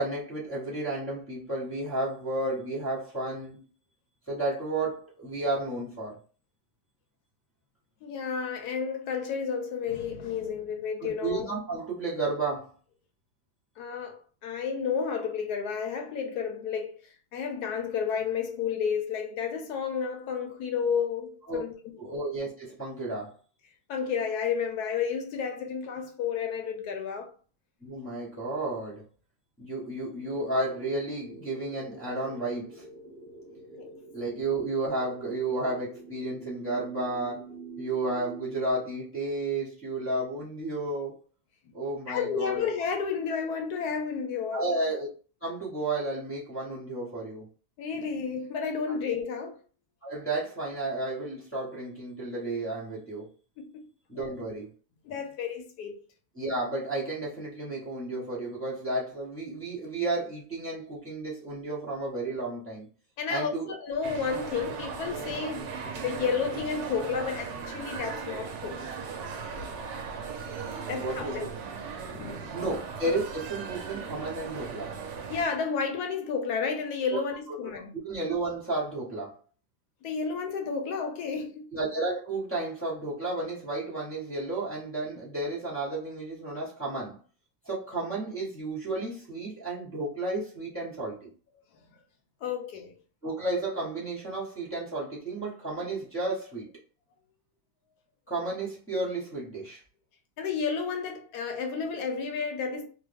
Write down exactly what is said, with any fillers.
connect with every random people. We have word, we have fun. So that's what we are known for. Yeah, and culture is also very amazing with it, you Do you know. know how to play Garba? Uh, I know how to play Garba. I have played Garba, like I have danced Garba in my school days. Like there's a song now, Pankhiro Oh, something. oh yes, it's Pankida. Pankira, yeah, I remember. I used to dance it in class four and I did Garba. Oh my God. You you you are really giving an add-on vibes. Yes. Like you you have you have experience in Garba, you have Gujarati taste, you love undio. Oh my I've God. never had window. I want to have I, window. I come to Goa, I'll I'll make one undio for you. Really? But I don't drink, huh? Uh, That's fine. I, I will stop drinking till the day I'm with you. Don't worry. That's very sweet. Yeah, but I can definitely make a undio for you because that's we, we we are eating and cooking this undio from a very long time. And I And also to know one thing. People say the yellow thing is dhokla, but actually that's not true. That's what is khaman. no, there is difference between khaman and dhokla. Yeah, the white one is dhokla, right? And the No, yellow one is no, no, no. khaman. Even yellow ones are dhokla. The yellow ones are dhokla, okay. Yeah, there are two types of dhokla. One is white, one is yellow, and then there is another thing which is known as khaman. So khaman is usually sweet, and dhokla is sweet and salty. Okay. Dhokla is a combination of sweet and salty thing, but khaman is just sweet. Khaman is purely sweet dish. And the yellow one that uh, available everywhere, that is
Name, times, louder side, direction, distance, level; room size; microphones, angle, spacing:
voice 1, 0.0-3.6 4.3-6.2 11.0-12.7 21.5-21.6 22.0-23.3 27.8-29.0 29.6-32.8 34.1-37.4 37.8-41.1 41.7-42.6 44.5-45.1 45.4-47.5 48.9-49.0 50.0-53.3 54.1-54.7 56.3-62.9 63.3-63.7 70.9-71.5 72.5-74.9 77.1-77.2 77.5-77.6 78.0-79.4 81.7-87.2 87.6-91.3 93.2-96.7 98.3-99.8, right 2 dB, 20° left, 0.4 m, -32 dB
voice 2, 8.0-11.5 13.8-16.9 17.3-21.7 23.9-27.3 33.8-33.9 42.1-44.7 47.8-49.6 53.6-53.9 54.1-54.3 55.0-55.9 63.2-65.7 65.9-68.8 70.9-71.4 71.8-72.7 75.3-77.9 80.0-81.7 92.4-92.9 100.4-102.9, left 6 dB, 70° left, 0.9 m, -31 dB
sound 1, 30.2-38.7, right 4 dB, 40° right, 1.0 m, -45 dB
sound 2, 64.0-75.5, right 5 dB, 75° right, 1.2 m, -37 dB
3.1 x 2.0 x 3.3 m
omnidirectional pair, 2.1 m